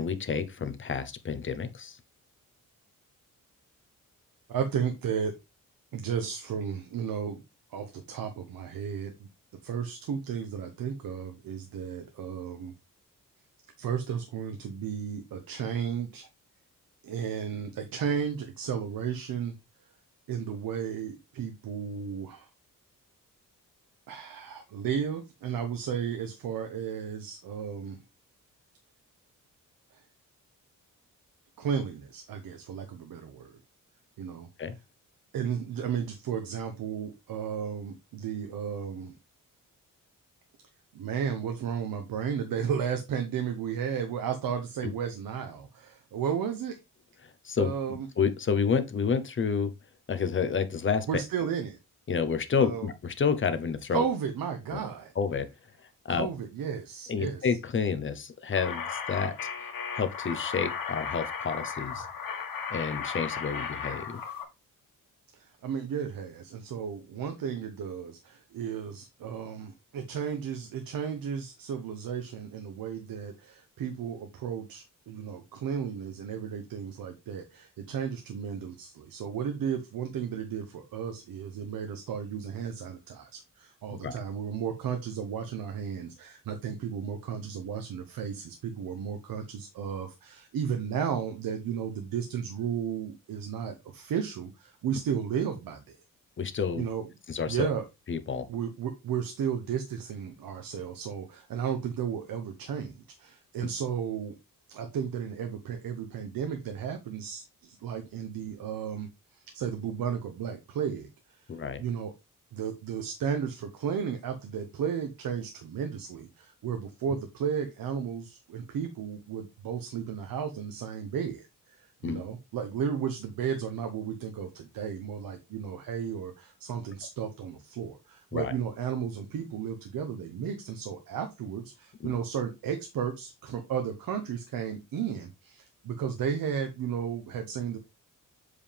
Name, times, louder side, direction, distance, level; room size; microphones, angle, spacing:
voice 1, 0.0-2.0 34.6-34.8 44.8-44.9 47.2-49.7 50.1-51.1 52.1-54.0 55.2-55.5 56.0-56.3 57.1-59.3 59.9-62.1 62.7-64.2 84.0-84.1 96.4-96.9 97.3-97.7 98.1-98.5 111.5-111.8 122.0-122.2 128.3-128.5 132.0-132.1, left 6 dB, 35° left, 0.9 m, -29 dB
voice 2, 4.5-5.4 5.9-7.4 7.7-9.3 9.6-12.7 13.8-16.3 17.0-19.5 20.3-22.5 24.1-28.0 29.9-30.0 31.6-33.6 34.2-34.5 35.3-39.1 40.9-46.8 47.6-48.1 51.1-51.8 52.6-52.9 53.9-55.1 56.1-57.5 65.3-96.0 96.8-97.1 97.5-97.8 98.5-104.4 104.7-109.1 109.3-111.1 111.8-112.1 112.5-137.8, right 7 dB, 90° right, 1.1 m, -34 dB
sound 1, 58.5-64.4, left 6 dB, 90° left, 1.6 m, -35 dB
7.5 x 4.9 x 3.4 m
wide cardioid pair, 155°, 33 cm